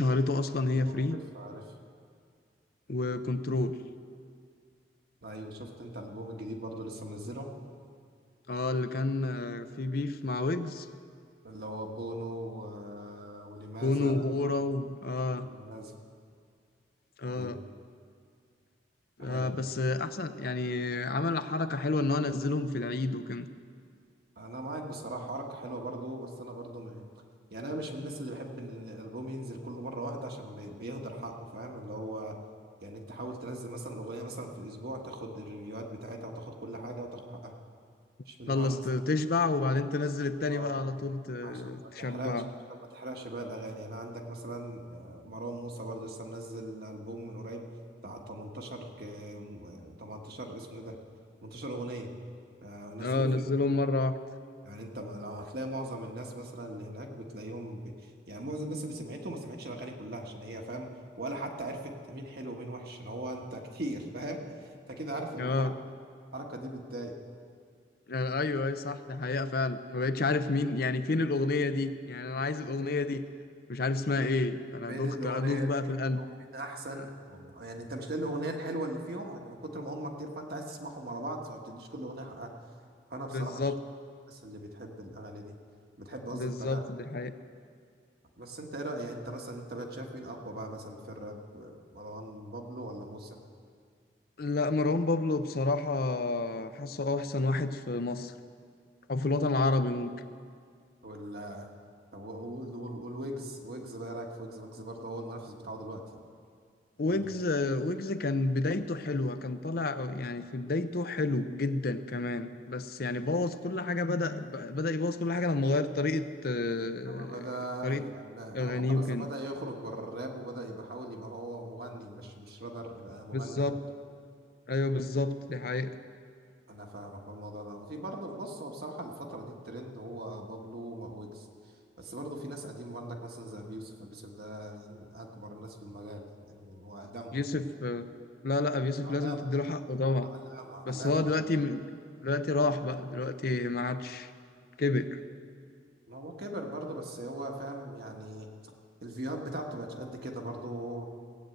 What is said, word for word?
ظهرته اصلا هي فري عارف عارف. وكنترول. ايوه شفت انت الالبوم الجديد برضو لسه منزله؟ اه اللي كان آه، في بيف مع ويجز. اللي هو بونو و- بونو ولماذا. وأورا و... اه. لماذا. اه. ايوه. آه ايوه. بس احسن يعني، عمل حركة حلوة ان هو نزلهم في العيد وكده. انا معاك بصراحه، حركه حلوه برضو، بس انا برضو م... يعني انا مش من الناس اللي بحب ان الالبوم ينزل كل مره واحده عشان ما يبقى يهدر حقه، فاهم اللي هو. يعني انت حاول تنزل مثلا اغنيه مثلا في اسبوع، تاخد الريفيوهات بتاعتها وتاخد كل حاجه وتاخد حقها. مش من نوع خلص الناس ت- اللي تشبع وبعدين تنزل التاني بقى على اه طول عشان ت- ما تحرقش تشبع. عشان ما تحرقش بقى الاغاني. يعني عندك مثلا آه، مروان موسى برضه لسه منزل البوم من قريب بتاع تمنتاشر ك... تمنتاشر اسمه إيه ده، تمنتاشر اغنيه آه، اه نزلهم في نزلهم اسبوع. مرة واحدة. يعني انت لو هتلاقي معظم الناس مثلا اللي هناك بتلاقيهم ب... يعني معظم الناس اللي سمعته ما سمعتش الاغاني كلها عشان هي فاهم، ولا حتى عرفت مين حلو ومين وحش، عشان هو انت كتير فاهم. انت كده عارف ان الحركه اه. الحركه دي بتضايق. آه، ايوه ايوه صح، دي حقيقة فعلا، ما بقتش عارف مين يعني، فين الأغنية دي يعني، انا عايز الأغنية دي مش عارف اسمها ايه، فانا فين دخت ادوخ الاغنيه بقى في دي القلب. ومين احسن. يعني انت مش لاقي الاغنيه الحلوه اللي فيهم، من كتر ما هم كتير فانت عايز تسمعهم ورا بعض فما بتديش كل اغنيه حقها. فانا بصراحه مش من بالظبط. الناس اللي بتحب الاغاني دي، بتحب قصدي بالظبط التنوع. دي حقيقة. بس انت ايه رايك، يعني انت مثلا انت بقى شايف مين اقوى بقى مثلا في الراب، مروان بابلو ولا موسى؟ لا مروان بابلو بصراحة، حاسه هو أحسن واحد في مصر أو في الوطن العربي ممكن. ولا طب وال- وال- والويجز، ويجز بقى رايك في ويجز؟ ويجز برضه هو المنافس بتاعه دلوقتي. ويجز. ويجز كان بدايته حلوة، كان طالع يعني في بدايته حلو جدا كمان، بس يعني بوظ كل حاجة، بدأ بدأ يبوظ كل حاجة لما غير طريقة لما آه، بدأ طريقة يبقى لما أغانيه خلاص وكده. بدأ يخرج بره الراب وبدأ يبقى يحاول يبقى هو مغني، مش مش رابر، يبقى مغني. بالظبط. أيوه بالظبط دي حقيقة. انا فاهمك في الموضوع ده. في برضه بص، هو بصراحه الفتره دي الترند هو بابلو وويجز، بس برضه في ناس قديمه عندك مثلا زي أبي يوسف. أبي يوسف ده من اكبر الناس في المجال يعني، هو اقدمهم. يوسف آه، لا لا أبي يوسف لازم علام تديله حقه طبعا. علام بس هو علام دلوقتي دلوقتي راح بقى، دلوقتي ما عادش كبر. ما هو كبر برضه، بس هو فاهم يعني الفيوهات بتاعته مبقتش قد كده برضه.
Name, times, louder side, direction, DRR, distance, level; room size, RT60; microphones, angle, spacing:
voice 1, 0.0-1.2 2.9-3.7 8.5-10.9 13.8-15.5 17.2-17.6 19.2-23.5 38.5-42.5 53.0-54.1 65.4-65.7 68.1-73.2 73.7-76.2 83.3-83.8 86.3-87.3 94.4-98.3 99.1-100.1 107.0-117.4 117.8-118.0 118.5-119.3 123.3-123.8 124.7-125.9 137.3-138.1 138.4-140.3 140.9-141.8 142.2-144.3 144.8-145.2, left 3 dB, 55° left, 11 dB, 0.6 m, -30 dB
voice 2, 0.7-1.7 5.2-7.5 11.4-14.2 15.4-15.9 17.3-17.6 19.2-19.5 24.4-27.0 27.5-32.4 32.8-37.5 38.3-38.8 40.4-41.0 41.4-42.4 42.7-47.6 48.0-51.0 51.4-52.1 52.6-53.5 54.6-60.9 61.2-65.7 66.3-67.1 74.9-75.9 76.1-82.5 83.1-83.6 84.3-85.5 86.0-86.8 88.4-93.4 101.0-101.7 102.1-106.2 107.1-107.2 117.1-123.8 126.7-131.5 132.0-137.4 139.0-139.4 140.2-141.3 146.1-148.5 149.0-151.0, right 1 dB, 55° right, 2 dB, 1.5 m, -40 dB
17.0 x 9.0 x 7.9 m, 2.2 s
head